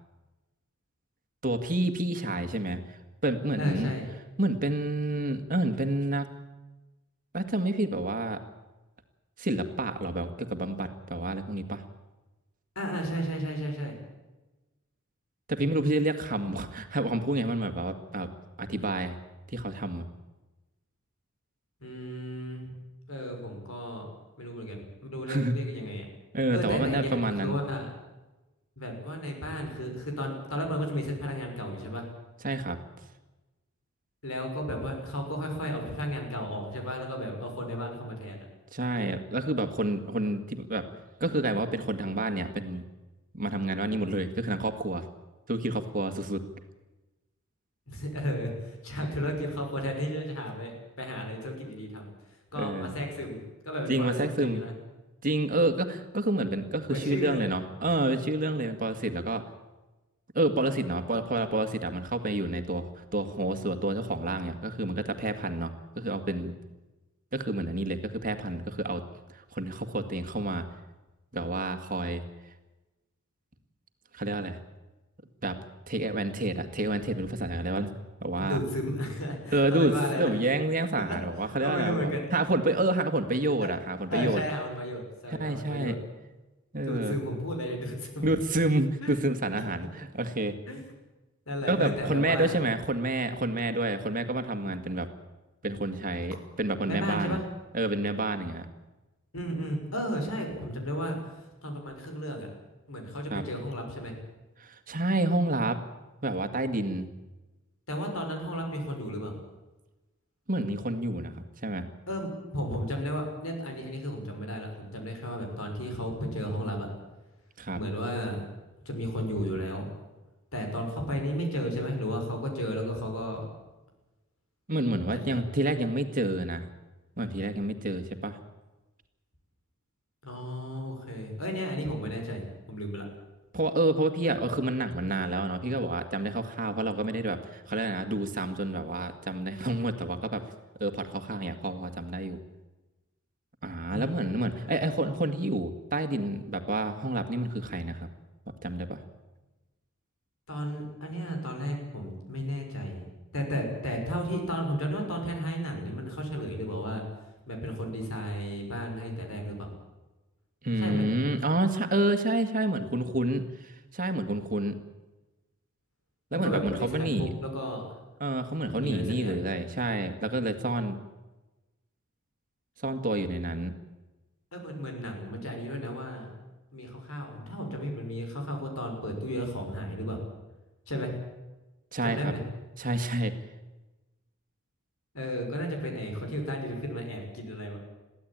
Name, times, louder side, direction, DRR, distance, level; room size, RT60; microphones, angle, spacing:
voice 1, 1.4-3.9 4.4-6.3 7.3-8.4 9.4-11.8 15.5-18.3 18.6-19.2 19.5-20.1 25.3-25.5 26.3-27.6 32.4-32.8 38.7-40.9 41.2-42.8 43.3-45.0 45.5-46.4 52.6-52.9 53.9-54.7 55.2-59.4 60.3-66.5 67.3-69.0 69.3-70.6 71.3-72.2 74.1-74.6 75.4-75.6 75.9-77.9 78.2-78.6 79.5-84.4 85.3-85.9 86.7-87.2 88.2-90.6 91.7-95.1 95.6-97.4 97.7-98.7 103.3-103.4 104.6-105.8 106.2-107.1 110.5-111.9 117.6-117.8 119.4-119.6 124.7-126.7 127.2-128.4 133.5-140.4 140.8-142.4 143.6-148.1 148.6-149.0 160.6-164.8 166.3-167.3 168.2-171.0 172.8-173.7 181.9-182.3 182.8-183.3, right 1 dB, 40° right, 7 dB, 1.9 m, -29 dB
voice 2, 3.6-4.1 12.7-13.9 21.8-22.7 23.1-24.0 24.4-26.1 26.5-27.9 28.8-32.0 34.2-38.4 47.9-52.1 52.5-54.1 54.4-54.7 56.9-57.5 78.4-80.3 81.1-81.2 81.6-82.2 83.6-83.7 84.1-85.9 86.8-88.3 89.0-89.2 90.7-90.8 91.5-92.6 96.9-97.4 99.3-102.5 102.9-104.1 107.9-109.3 112.1-116.9 117.7-118.4 118.8-119.9 120.5-123.5 125.3-125.4 130.2-133.0 143.9-144.7 150.5-157.0 157.5-159.7 160.8-161.1 166.3-168.0 168.6-169.4 174.5-176.3 176.7-180.2 180.9-181.1 182.0-182.4 185.1-187.8, equal, 85° left, 4 dB, 6.3 m, -33 dB
22.5 x 15.5 x 8.9 m, 1.1 s
head